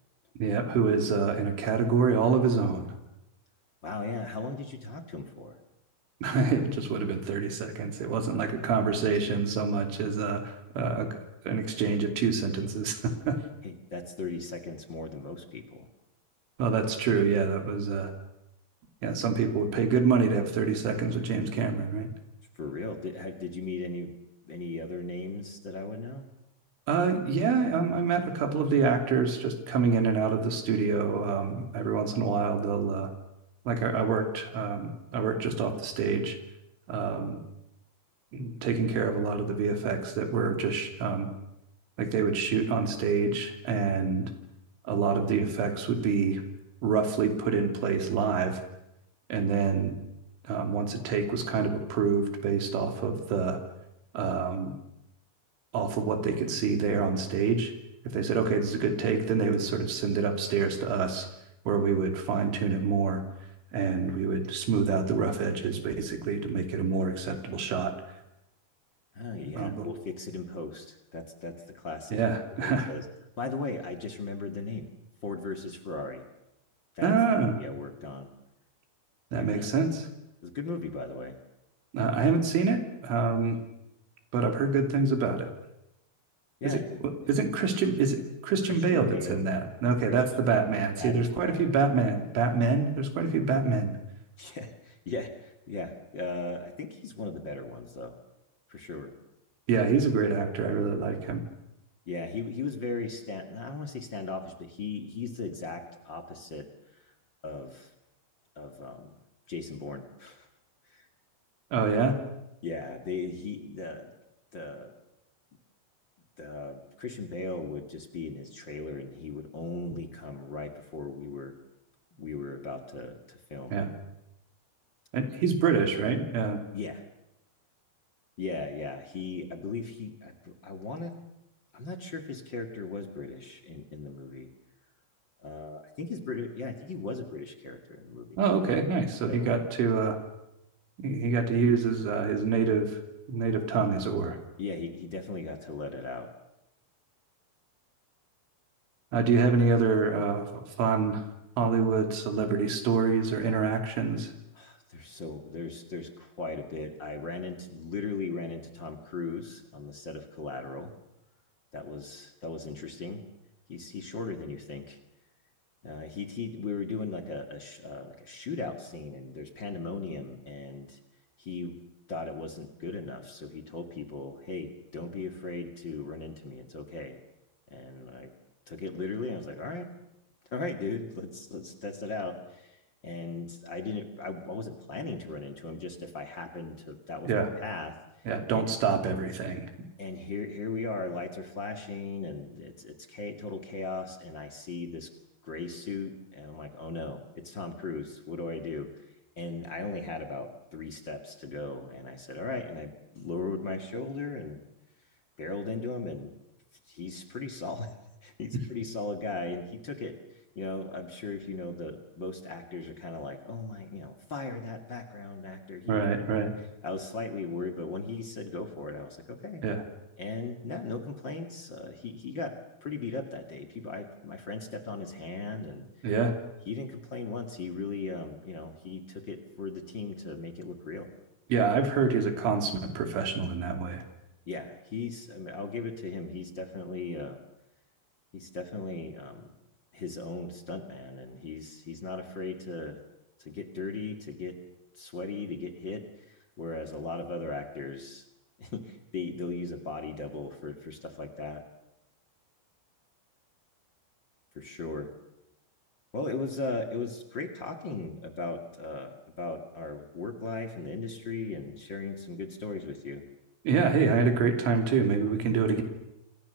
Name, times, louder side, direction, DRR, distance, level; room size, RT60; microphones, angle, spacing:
voice 1, 0.4-2.9 6.2-11.1 11.5-13.4 16.6-18.1 19.0-22.1 26.9-33.1 33.7-36.4 36.9-37.4 38.3-41.3 42.0-44.3 44.9-46.4 46.8-48.6 49.3-50.0 50.5-53.6 54.1-54.7 55.7-57.7 58.1-61.3 61.7-63.2 63.7-67.9 69.6-69.9 72.1-72.9 77.0-77.6 79.3-80.1 81.9-83.6 84.3-85.5 86.6-86.8 87.3-93.9 99.7-101.4 111.7-112.2 123.7-123.9 125.1-126.6 138.4-140.2 141.0-143.0 143.3-144.4 149.1-151.3 151.6-154.3 187.3-187.5 188.3-189.7 215.9-216.5 219.6-219.8 226.0-226.4 231.5-234.0 263.7-265.8, right 5 dB, 90° right, 5 dB, 5.3 m, -27 dB
voice 2, 3.8-5.6 8.3-8.5 13.6-15.9 22.5-24.1 24.4-26.2 69.1-72.2 72.6-73.0 73.4-74.9 75.2-76.2 76.9-77.1 77.5-78.3 79.3-79.7 80.4-81.4 86.6-87.0 88.6-89.4 90.1-90.2 91.0-91.6 94.4-98.2 98.7-99.1 102.0-107.1 107.4-107.9 108.5-109.2 109.5-110.5 110.9-111.1 112.6-114.1 114.5-114.9 116.4-121.5 122.1-123.8 126.7-127.0 128.4-131.1 131.7-134.5 135.4-138.4 139.3-139.5 144.6-146.3 154.5-160.9 161.7-163.2 163.7-165.0 165.8-171.0 171.4-171.7 172.1-177.2 177.7-178.3 178.7-179.9 180.5-188.6 190.0-195.1 195.4-198.9 199.4-204.6 205.4-206.3 206.9-207.9 208.2-210.2 210.5-216.0 216.8-219.6 220.2-222.5 222.8-226.1 226.6-231.1 234.4-237.4 238.3-239.5 239.9-243.0 243.4-244.6 244.9-248.2 248.6-251.6 254.5-255.1 256.1-263.2, left 3 dB, 40° left, 5 dB, 1.7 m, -37 dB
29.0 x 25.5 x 6.8 m, 0.86 s
omnidirectional pair, 5.4 m